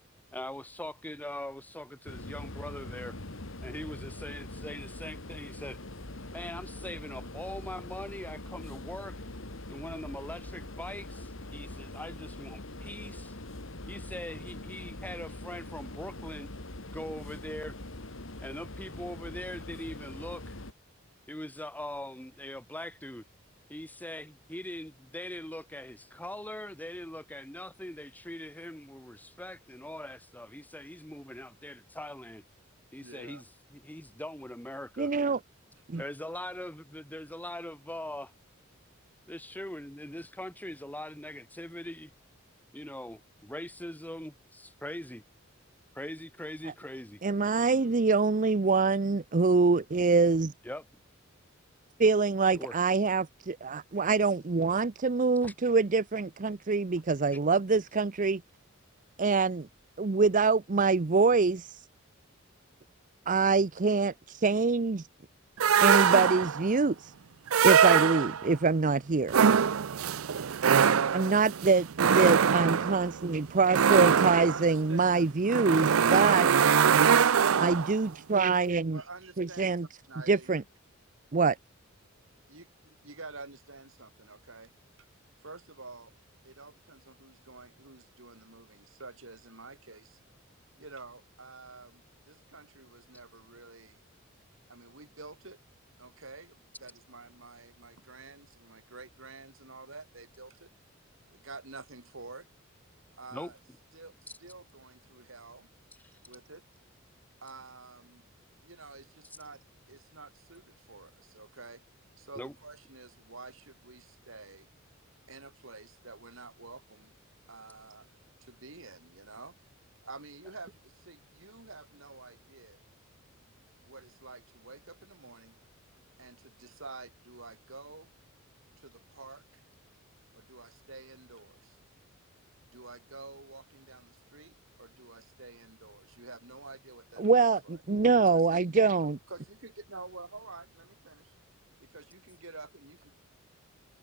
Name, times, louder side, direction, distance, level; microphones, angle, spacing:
voice 1, 0.3-3.2 3.6-5.8 6.3-9.2 9.7-13.3 13.9-16.5 16.9-17.8 18.4-20.6 21.3-23.2 23.7-32.4 32.9-33.4 33.7-35.1 36.0-38.3 39.3-42.1 42.7-45.2 45.9-47.2 50.6-50.8 52.5-52.7 55.4-55.5 103.3-103.5 112.4-112.5, left 1 dB, 10° left, 3.9 m, -41 dB
sound 1, 2.1-20.7, left 2 dB, 70° left, 2.7 m, -43 dB
voice 2, 33.0-33.4 35.9-36.1 47.5-48.0 74.0-75.3 78.9-79.7 80.1-80.5 82.5-84.7 85.4-86.1 86.4-90.2 90.8-94.0 94.7-95.6 96.0-100.7 101.3-102.5 103.2-103.6 103.9-105.7 106.3-106.6 107.4-108.3 108.6-111.8 112.2-114.7 115.3-117.1 117.5-118.1 118.4-119.5 120.0-122.8 123.8-125.6 126.2-128.1 128.8-129.6 130.3-131.8 132.7-137.8 138.3-138.9 139.3-141.3 141.8-143.1, right 3 dB, 70° right, 4.6 m, -48 dB
voice 3, 35.0-35.4 35.9-36.0 47.2-50.5 52.0-58.4 59.2-59.7 60.0-61.8 63.3-65.1 65.8-67.1 67.6-69.4 71.1-71.9 72.1-76.5 77.6-79.0 79.4-79.9 80.3-80.6 81.3-81.6 137.2-139.2, right 4 dB, 40° right, 0.6 m, -25 dB
sound 2, 65.6-66.7 67.5-68.5 69.3-78.0, right 7 dB, 85° right, 0.6 m, -23 dB
head